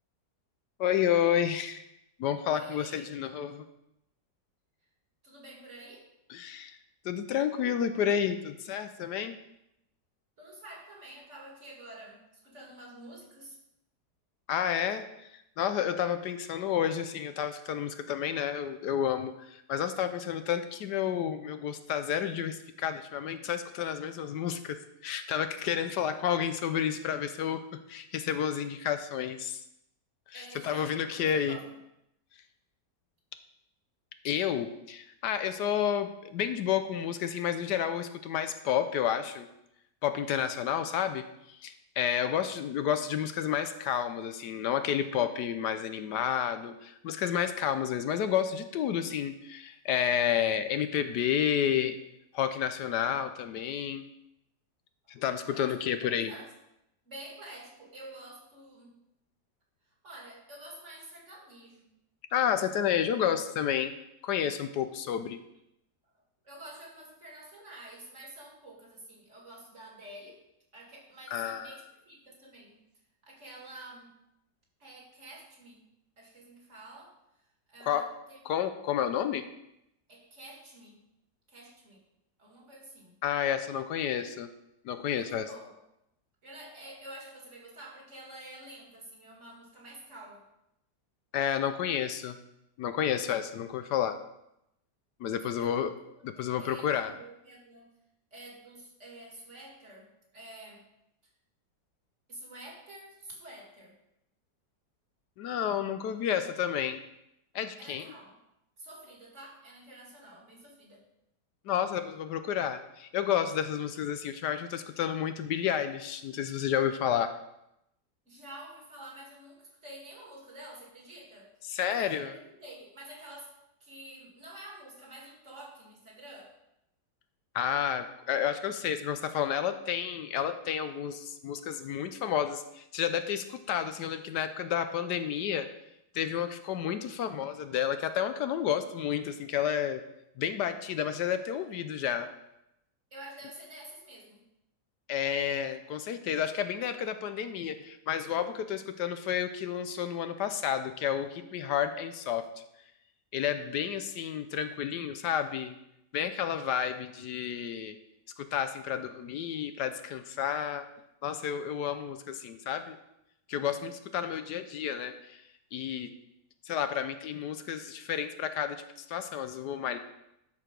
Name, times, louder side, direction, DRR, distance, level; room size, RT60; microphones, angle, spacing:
voice 1, 0.8-1.8 2.2-3.7 6.3-6.8 7.0-9.4 14.5-27.6 27.9-29.6 30.3-31.6 34.2-39.5 40.0-52.0 52.3-54.0 55.1-56.3 62.3-63.9 64.2-65.4 71.3-71.7 77.8-78.1 78.4-79.5 83.2-84.5 84.8-85.5 91.3-92.4 92.8-94.2 95.2-95.9 96.2-97.1 105.4-107.0 107.5-108.1 111.6-117.3 121.7-122.3 127.5-135.7 136.1-140.0 140.4-142.3 145.1-152.5 153.3-155.8 156.1-158.0 158.4-160.9 161.2-163.0 163.5-165.4 165.7-166.1 166.6-170.0, left 9 dB, 75° left, 10 dB, 1.2 m, -30 dB
voice 2, 2.5-3.3 5.2-6.1 10.4-13.6 30.3-31.6 55.0-55.8 56.3-56.5 57.0-59.0 59.9-61.9 66.1-70.4 70.7-72.8 73.2-74.1 74.8-75.9 76.2-77.2 77.7-78.4 79.3-79.4 80.1-81.1 81.5-82.0 82.4-83.2 85.1-85.8 86.4-90.4 95.6-95.8 96.6-97.9 98.3-100.9 102.3-104.0 107.8-108.4 108.8-111.0 118.3-121.5 121.8-126.5 143.1-144.5, right 1 dB, 45° right, -2 dB, 2.3 m, -48 dB
12.0 x 4.8 x 5.1 m, 0.82 s
omnidirectional pair, 1.9 m